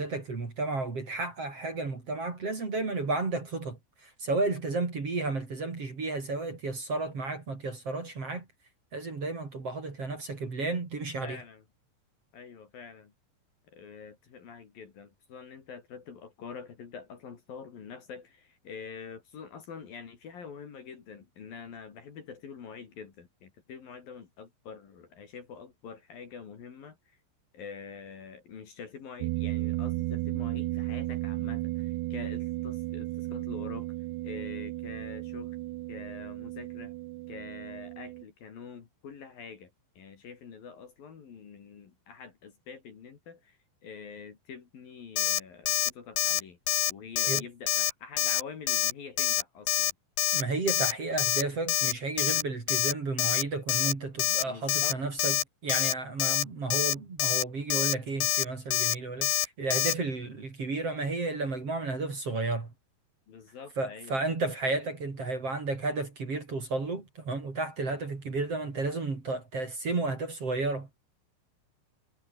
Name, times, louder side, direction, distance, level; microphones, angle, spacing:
voice 1, 0.0-3.8 4.2-8.4 8.9-11.4 47.3-47.4 50.3-55.4 55.6-62.7 63.8-70.9, right 3 dB, 30° right, 4.5 m, -32 dB
voice 2, 11.2-11.6 12.3-13.1 13.7-27.2 27.5-33.9 34.2-35.6 35.9-36.9 37.3-43.6 43.8-46.6 46.9-49.9 54.5-55.0 63.3-64.2, left 6 dB, 50° left, 4.4 m, -45 dB
sound 1, 29.2-38.2, right 18 dB, 80° right, 2.5 m, -34 dB
Alarm, 45.2-45.4 45.7-45.9 46.2-46.4 46.7-46.9 47.2-47.4 47.7-47.9 48.2-48.4 48.7-48.9 49.2-49.4 49.7-49.9 50.2-50.4 50.7-50.9 51.2-51.4 51.7-51.9 52.2-52.4 52.7-52.9 53.2-53.4 53.7-53.9 54.2-54.4 54.7-54.9 55.2-55.4 55.7-55.9 56.2-56.4 56.7-56.9 57.2-57.4 57.7-57.9 58.2-58.4 58.7-58.9 59.2-59.4 59.7-59.9, left 14 dB, 75° left, 2.2 m, -26 dB
omnidirectional pair, 5.5 m